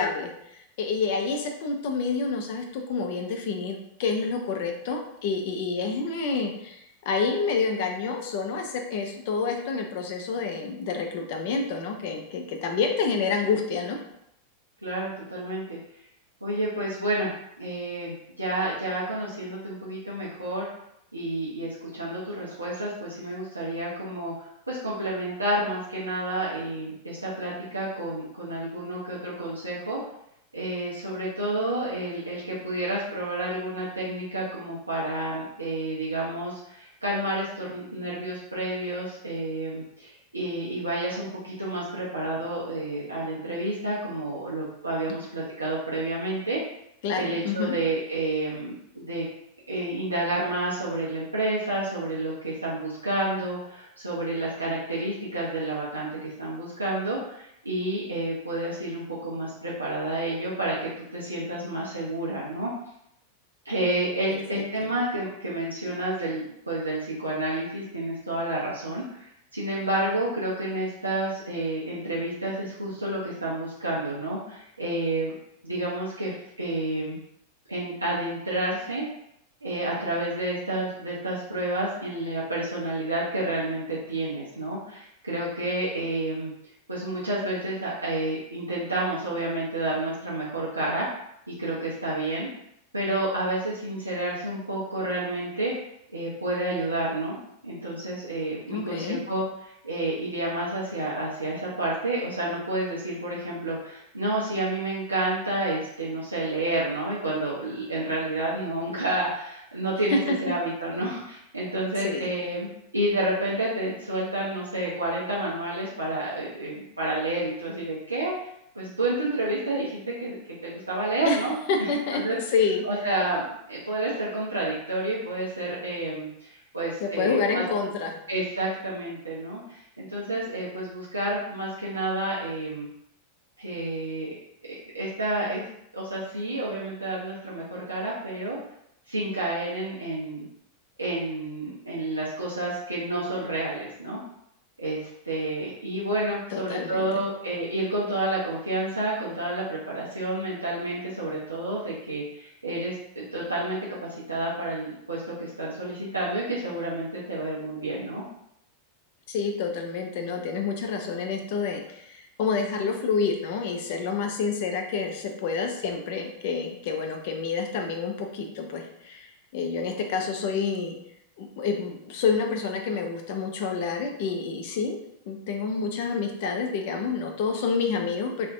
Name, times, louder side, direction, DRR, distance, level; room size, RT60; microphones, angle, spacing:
voice 1, 0.0-14.0 47.0-47.7 64.5-64.6 98.7-99.2 110.1-110.4 112.0-112.3 121.3-121.4 121.7-122.2 122.5-122.8 127.0-128.1 146.5-147.2 159.3-171.0 171.4-175.0 175.3-178.5, left 5 dB, 50° left, 3 dB, 0.4 m, -28 dB
voice 2, 14.8-15.8 16.4-17.3 17.6-20.7 21.1-30.0 30.5-46.6 47.1-49.3 49.7-62.7 63.7-75.3 75.6-77.2 77.7-79.0 79.6-86.5 86.9-91.1 91.6-92.5 92.9-95.7 96.1-97.4 97.6-99.4 99.8-118.3 118.7-122.4 122.8-127.6 128.3-132.9 133.6-134.3 134.7-135.6 135.9-138.6 139.1-140.5 141.0-144.2 144.8-152.9 153.3-158.2, right 1 dB, 80° right, -6 dB, 0.4 m, -30 dB
2.4 x 2.1 x 2.5 m, 0.78 s
figure-of-eight pair, 90°, 0 cm